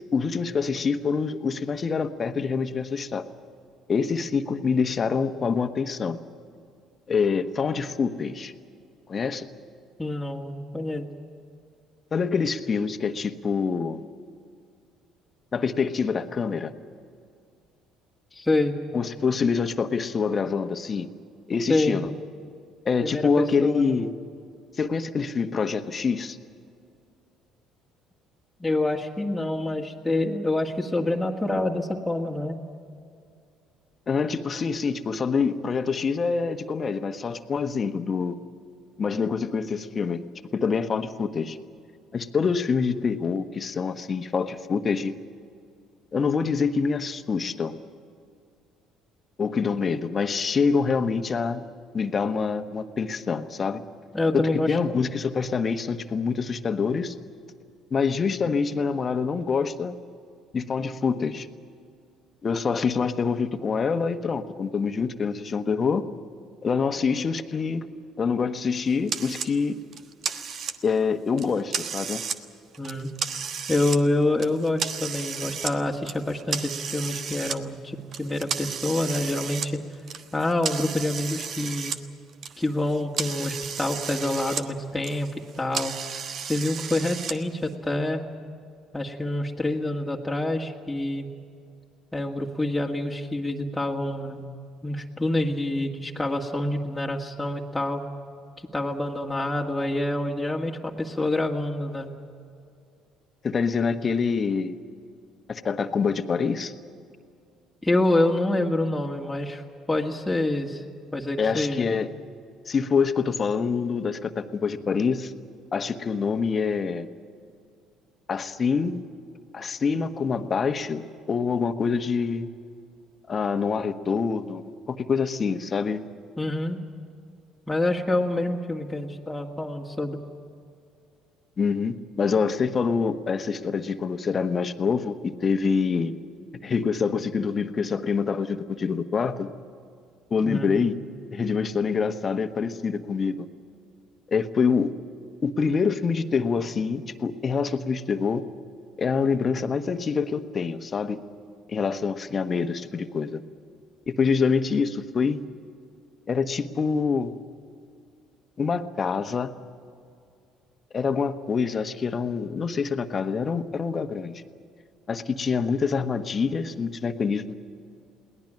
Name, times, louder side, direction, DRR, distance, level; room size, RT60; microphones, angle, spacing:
voice 1, 0.1-3.3 3.9-6.2 7.1-8.5 9.1-9.5 12.1-14.0 15.5-16.7 18.9-21.1 21.5-22.1 22.8-24.1 24.8-26.4 34.1-38.4 39.0-40.2 40.5-41.6 42.1-45.1 46.1-47.7 49.4-51.6 51.9-53.8 54.3-57.2 57.9-60.0 60.5-61.5 62.4-66.1 66.6-67.9 68.2-69.8 70.8-72.2 103.4-104.8 105.5-106.7 111.4-112.1 112.7-115.3 115.7-117.1 118.3-119.0 119.5-122.5 123.3-126.1 131.6-136.1 136.6-139.5 140.3-141.0 141.3-143.5 144.3-144.9 145.4-148.4 149.0-151.2 151.7-153.4 154.1-155.5 156.3-157.3 158.6-159.5 160.9-164.4 165.1-167.5, left 5 dB, 40° left, 9 dB, 1.3 m, -26 dB
voice 2, 10.0-11.1 18.3-18.7 21.7-22.0 23.0-23.9 28.6-32.6 54.1-54.8 72.8-73.1 73.7-79.8 80.3-81.9 82.6-85.9 86.5-88.2 88.9-91.3 92.1-94.5 94.8-98.0 98.7-102.1 107.8-109.6 109.9-110.8 111.1-111.9 126.4-126.8 127.7-130.2 140.5-140.8, left 2 dB, 10° left, -2 dB, 2.0 m, -27 dB
sound 1, 69.1-69.5 69.9-71.0 71.4-72.4 72.7-74.0 74.4-75.8 76.1-77.6 78.1-82.0 82.3-84.7 84.9-87.3, right 6 dB, 55° right, 1.3 m, -33 dB
22.5 x 18.0 x 8.8 m, 2.4 s
hypercardioid pair, 55°, 0 cm